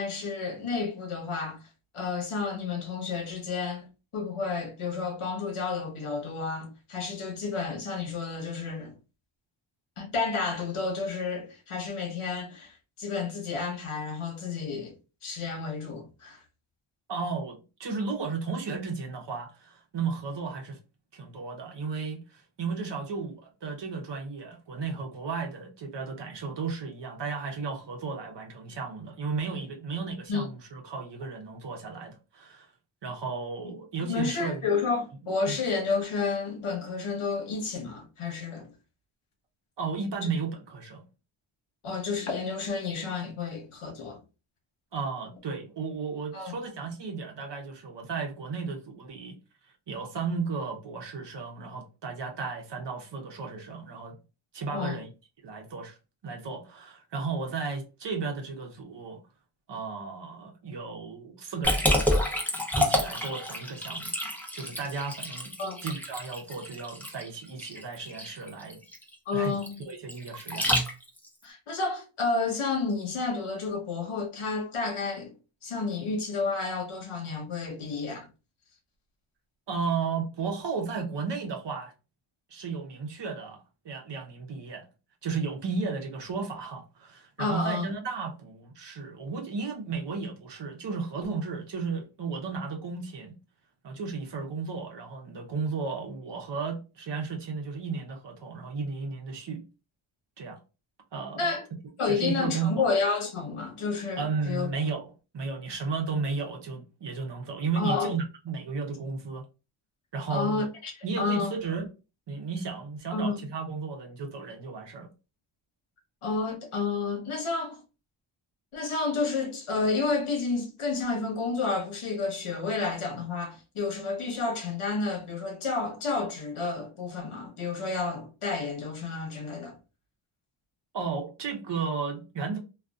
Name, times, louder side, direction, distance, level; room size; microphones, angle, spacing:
voice 1, 0.0-1.6 1.9-3.9 4.1-8.9 10.0-14.9 15.2-16.4 30.3-30.5 33.6-33.8 34.1-38.7 40.2-40.3 41.8-44.2 46.3-46.6 54.7-55.0 65.6-65.8 69.3-69.8 71.4-75.3 75.6-78.3 87.4-87.9 101.4-101.6 102.0-104.7 107.8-108.1 110.3-111.5 113.1-113.4 116.2-117.8 118.7-129.7, left 4 dB, 80° left, 1.0 m, -31 dB
voice 2, 17.1-20.8 21.1-32.7 33.0-34.7 35.5-35.6 39.8-41.0 44.9-49.4 49.9-54.2 54.5-55.1 55.4-56.0 56.2-59.2 59.7-61.9 62.7-64.1 64.5-65.5 65.8-68.8 69.3-69.6 69.9-70.7 79.7-81.9 82.5-84.9 85.2-93.4 93.8-99.6 100.4-100.6 101.1-101.5 102.0-102.8 104.2-105.1 105.3-109.5 110.1-110.6 111.0-111.9 112.3-115.1 130.9-132.6, right 4 dB, 55° right, 0.7 m, -34 dB
Liquid, 61.6-71.3, left 1 dB, 5° left, 0.5 m, -29 dB
2.5 x 2.4 x 2.3 m
wide cardioid pair, 100°, 49 cm